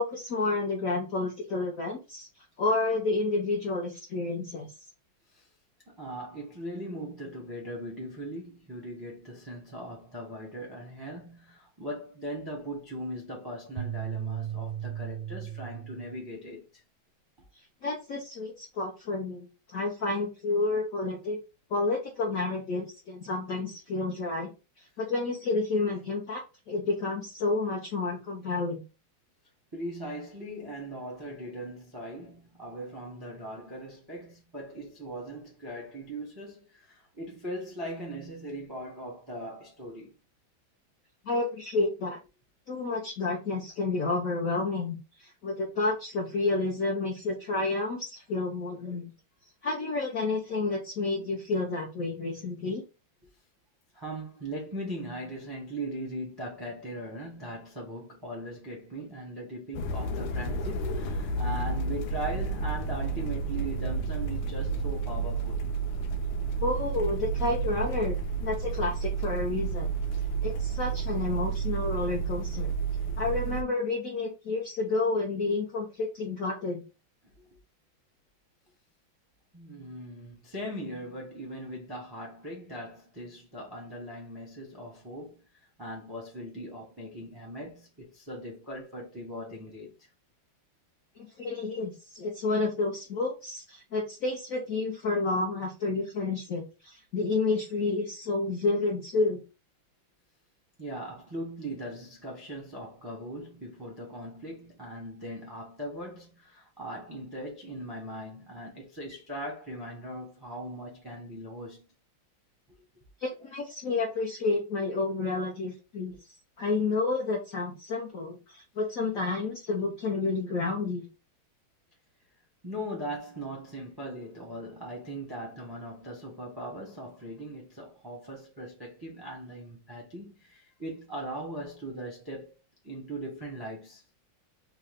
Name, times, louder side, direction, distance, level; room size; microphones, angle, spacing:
voice 1, 0.0-2.3 2.6-4.7 17.8-21.4 21.7-24.5 25.0-26.4 26.7-28.8 41.3-42.2 42.7-49.1 49.6-52.8 66.6-68.2 68.4-69.9 70.4-72.7 73.2-76.8 91.4-99.4 113.2-116.2 116.6-121.0, left 3 dB, 65° left, 0.8 m, -30 dB
voice 2, 5.9-16.8 29.7-40.1 53.9-65.6 77.4-77.6 79.5-85.4 85.8-89.9 100.8-111.9 122.6-132.5 132.8-134.0, right 1 dB, 25° right, 0.4 m, -39 dB
sound 1, 13.8-16.3, right 11 dB, 90° right, 1.4 m, -35 dB
sound 2, 59.7-73.6, right 4 dB, 85° left, 1.5 m, -31 dB
3.6 x 2.2 x 3.4 m
omnidirectional pair, 2.2 m